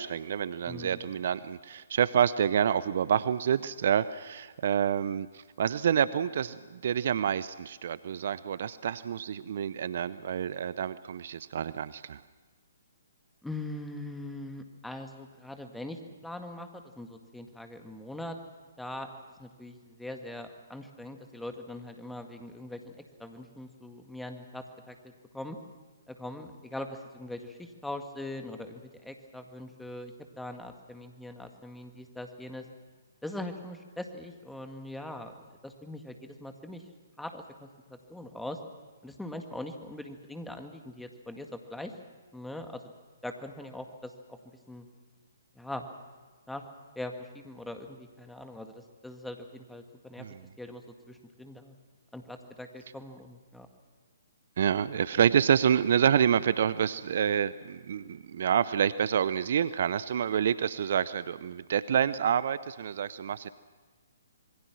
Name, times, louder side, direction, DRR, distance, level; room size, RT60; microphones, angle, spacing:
voice 1, 0.0-12.2 50.2-50.4 54.6-63.5, right 8 dB, 55° right, 17 dB, 0.6 m, -28 dB
voice 2, 0.6-1.1 13.4-18.4 18.8-19.1 19.4-25.6 26.1-32.7 33.2-35.3 35.6-36.8 37.2-38.6 39.0-41.9 42.3-42.8 43.2-44.4 44.7-44.9 45.6-45.9 46.5-46.6 47.0-50.3 50.6-51.8 52.1-53.7, left 1 dB, 5° left, 5 dB, 1.9 m, -41 dB
26.5 x 22.0 x 6.1 m, 1.4 s
figure-of-eight pair, 130°, 0 cm